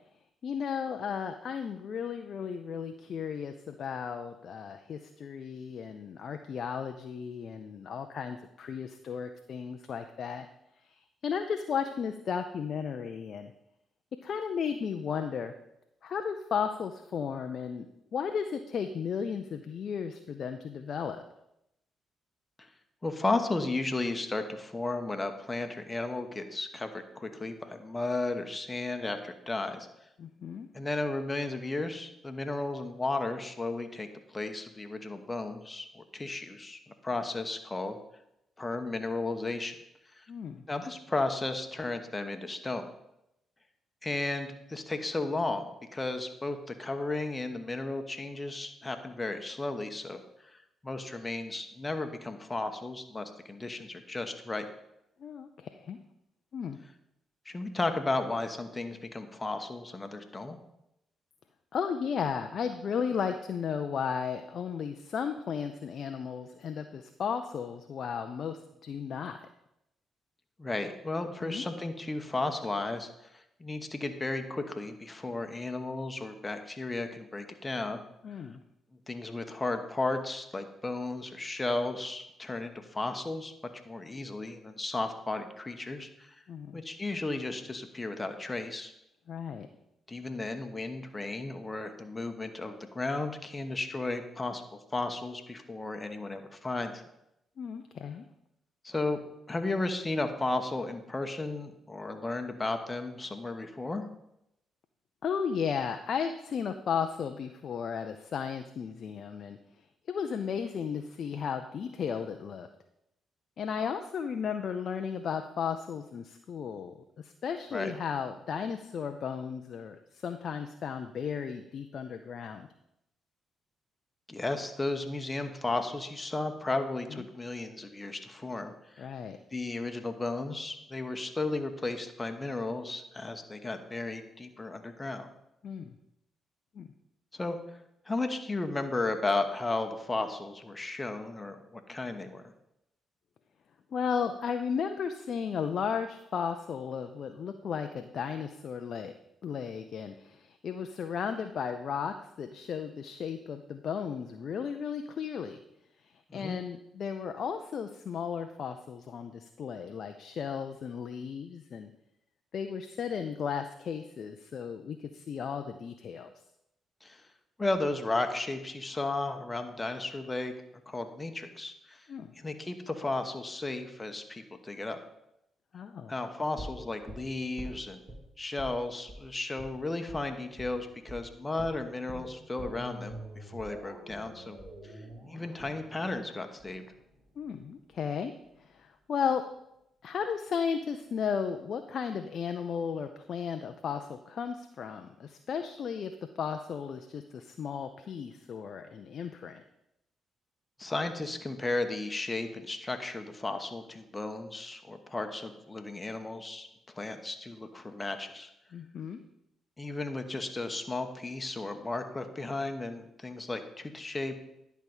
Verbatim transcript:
You know, uh, I'm really, really, really curious about uh, history and archaeology and all kinds of prehistoric things like that. And I'm just watching this documentary, and it kind of made me wonder, how do fossils form and why does it take millions of years for them to develop? Well, fossils usually start to form when a plant or animal gets covered quickly by mud or sand after it dies. Hmm. And then over millions of years, the minerals and water slowly take the place of the original bones or tissues in a process called permineralization. Hmm. Now, this process turns them into stone. And this takes so long because both the covering and the mineral changes happen very slowly, so most remains never become fossils unless the conditions are just right. Okay. Hmm. Should we talk about why some things become fossils and others don't? Oh, yeah, I'd really like to know why only some plants and animals end up as fossils while most do not. Right. Well, for Hmm. something to fossilize, it needs to get buried quickly before animals or bacteria can break it down. Hmm. Things with hard parts, like bones or shells, turn into fossils much more easily than soft bodied creatures, Hmm. which usually just disappear without a trace. Right. Even then, wind, rain, or the movement of the ground can destroy possible fossils before anyone ever finds them. Mm, okay. So, have you ever seen a fossil in person or learned about them somewhere before? Oh, yeah, I've seen a fossil before at a science museum, and it was amazing to see how detailed it looked. And I also remember learning about fossils in school, especially Right. how dinosaur bones are sometimes found buried deep underground. Yes, those museum fossils you saw probably Mhm. took millions of years to form. Right. The original bones, they were slowly replaced by minerals as they got buried deeper underground. Hmm. Hmm. So, how much do you remember about how the fossils were shown or what kind they were? Well, I remember seeing a large fossil of what looked like a dinosaur leg, leg, and it was surrounded by rocks that showed the shape of the bones really, really clearly. Hmm. And there were also smaller fossils on display, like shells and leaves, and they were set in glass cases so we could see all the details. Well, those rock shapes you saw around the dinosaur leg are called matrix, and Hmm. they keep the fossils safe as people dig it up. Oh. Now, fossils like leaves and shells show really fine details because mud or minerals fill around them before they broke down, so even tiny patterns got saved. Hmm. Okay. Well, how do scientists know what kind of animal or plant a fossil comes from, especially if the fossil is just a small piece or an imprint? Scientists compare the shape and structure of the fossil to bones or parts of living animals, plants to look for matches. Hmm. Even with just a small piece or a mark left behind, then things like tooth shape,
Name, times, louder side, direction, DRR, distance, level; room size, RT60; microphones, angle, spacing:
voice 1, 0.4-10.5 11.2-13.5 14.2-15.5 16.0-17.9 18.1-21.2 30.2-30.7 40.3-40.6 55.2-56.0 56.5-56.8 61.7-69.5 71.4-71.6 78.2-78.6 86.5-86.7 89.3-89.7 97.6-98.2 105.2-109.6 110.1-112.7 113.6-122.7 127.1-127.2 129.0-129.4 135.6-135.9 136.8-136.9 143.9-149.1 149.4-155.6 156.3-161.9 162.5-166.3 172.1-172.3 175.7-176.1 187.4-188.3 188.6-189.4 190.0-199.6 208.7-209.2, left 7 dB, 60° left, 7 dB, 0.5 m, -35 dB
voice 2, 23.0-29.9 30.7-38.0 38.6-39.8 40.1-40.3 40.7-42.9 44.0-45.7 45.9-50.2 50.8-54.7 57.4-60.6 70.6-78.0 79.1-86.4 86.7-88.9 90.1-97.0 98.8-99.2 99.5-104.1 117.7-117.9 124.3-129.1 129.5-135.3 137.3-137.6 138.1-142.4 156.3-156.6 167.0-167.2 167.6-170.5 170.9-172.1 172.3-175.0 176.1-178.0 178.4-184.6 184.8-184.9 185.3-186.8 200.8-208.5 209.8-214.3, left 2 dB, 25° left, 6 dB, 1.1 m, -34 dB
sound 1, 176.6-178.2 178.6-178.8 179.1-179.2 179.6-179.7 180.1-180.2 180.6-180.8 181.1-181.2 181.6-187.6 187.9-188.0, right 1 dB, 35° right, 2.6 m, -46 dB
10.5 x 4.6 x 5.4 m, 0.83 s
hypercardioid pair, 45°, 0 cm